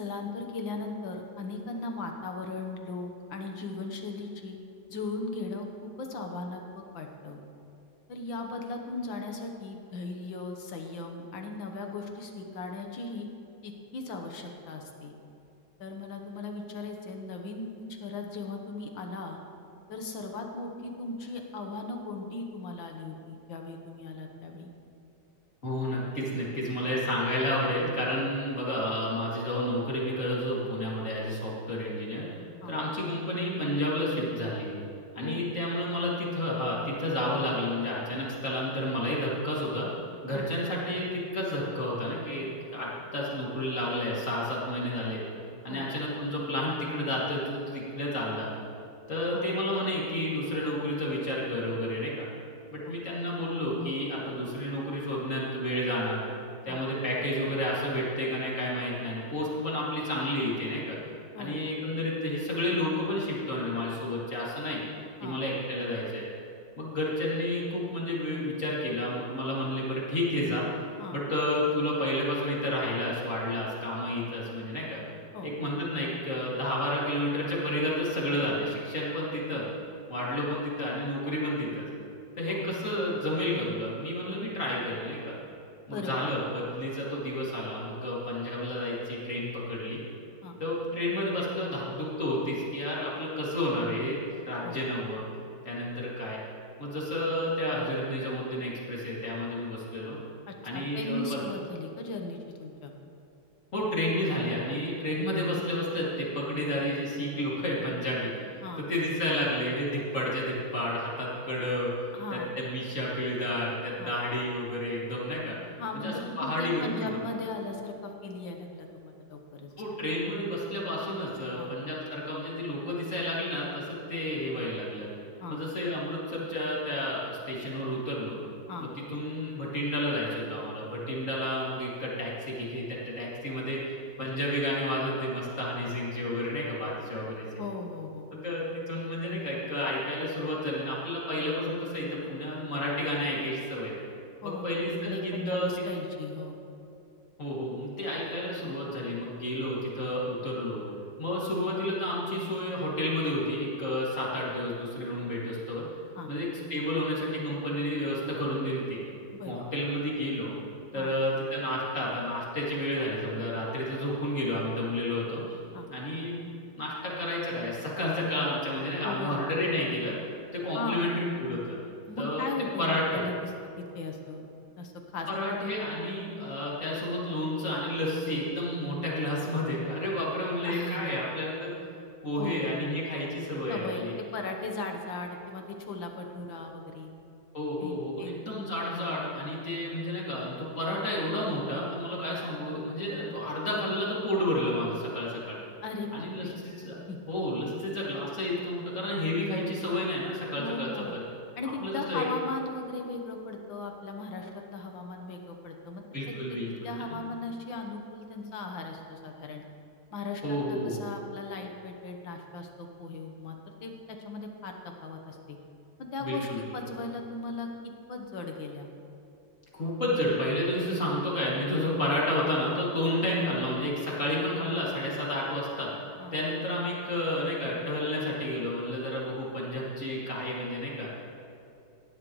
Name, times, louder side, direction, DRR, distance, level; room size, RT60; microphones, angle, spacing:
voice 1, 0.0-4.6 4.9-7.4 8.1-13.3 13.6-15.1 15.8-19.4 19.9-24.7 32.6-32.8 35.2-35.4 40.3-40.5 45.7-45.9 49.3-49.5 52.9-53.0 56.7-56.8 61.3-61.8 65.2-65.4 71.0-71.2 75.3-75.5 82.5-82.6 85.9-86.1 90.4-90.5 94.6-94.8 100.5-102.9 108.6-108.9 112.1-112.5 114.0-114.1 115.8-119.7 121.6-121.7 125.4-125.6 128.7-128.9 137.6-138.3 144.4-144.7 145.1-146.6 156.2-156.3 159.3-159.5 160.9-161.1 165.7-165.9 169.0-169.4 170.7-171.1 172.1-174.4 174.8-175.3 180.6-181.2 182.4-182.6 183.7-184.0 184.3-187.1 187.8-188.3 188.9-189.3 195.8-196.5 197.1-197.2 200.6-201.2 201.6-206.0 206.5-209.6 210.1-213.6 213.8-215.6 216.1-217.7 218.1-218.9 226.2-226.4, left 3 dB, 75° left, 3 dB, 1.9 m, -37 dB
voice 2, 25.6-34.7 35.1-39.9 40.2-45.2 45.6-48.5 49.1-52.3 52.7-56.3 56.6-61.0 61.4-64.8 65.2-66.2 66.8-70.7 71.1-75.0 75.4-79.6 80.1-81.9 82.4-85.3 85.9-90.0 90.6-95.2 95.6-96.4 96.8-100.2 100.6-101.4 103.7-111.9 112.3-115.6 115.9-117.2 119.8-125.1 125.5-128.4 128.8-137.5 138.3-143.9 144.4-145.7 147.4-150.8 151.2-155.9 156.3-159.0 159.4-160.5 160.9-165.6 165.9-166.4 166.8-170.2 170.5-171.8 172.2-172.5 172.8-173.2 175.3-181.7 182.2-184.1 187.5-195.6 196.1-197.0 197.3-201.2 201.8-202.2 206.1-207.2 210.4-211.0 216.2-216.6 219.7-225.9 226.3-231.1, left 1 dB, 40° left, -5 dB, 2.7 m, -31 dB
16.5 x 11.5 x 3.1 m, 2.7 s
omnidirectional pair, 2.1 m